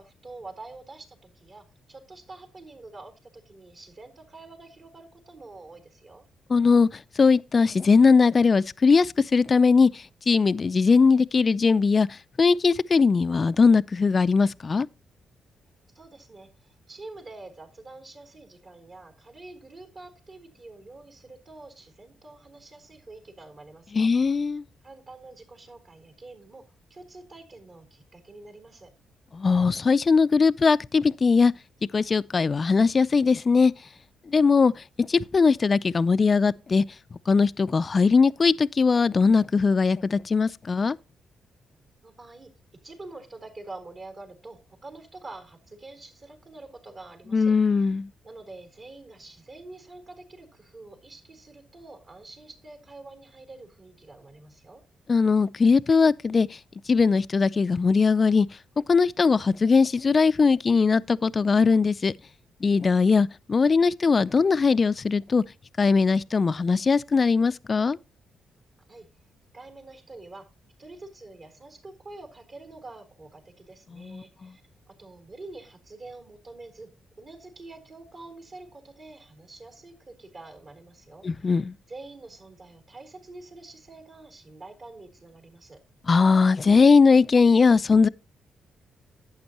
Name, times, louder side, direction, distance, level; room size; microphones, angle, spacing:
voice 1, 0.0-6.2 15.9-24.1 24.8-28.9 42.0-47.8 48.2-54.8 68.9-69.1 69.5-70.5 70.8-74.6 74.9-76.9 77.2-81.5 81.9-85.8, right 2 dB, 45° right, 4.1 m, -46 dB
voice 2, 6.5-14.9 23.9-24.6 29.3-31.5 31.9-33.7 34.3-34.7 35.1-36.8 37.3-41.0 47.3-48.1 55.1-56.6 56.9-58.5 58.9-62.1 62.6-65.4 65.8-68.0 73.9-74.5 81.2-81.7 86.1-88.1, left 4 dB, 40° left, 0.5 m, -20 dB
11.5 x 8.7 x 2.9 m
cardioid pair, 65°, 0 cm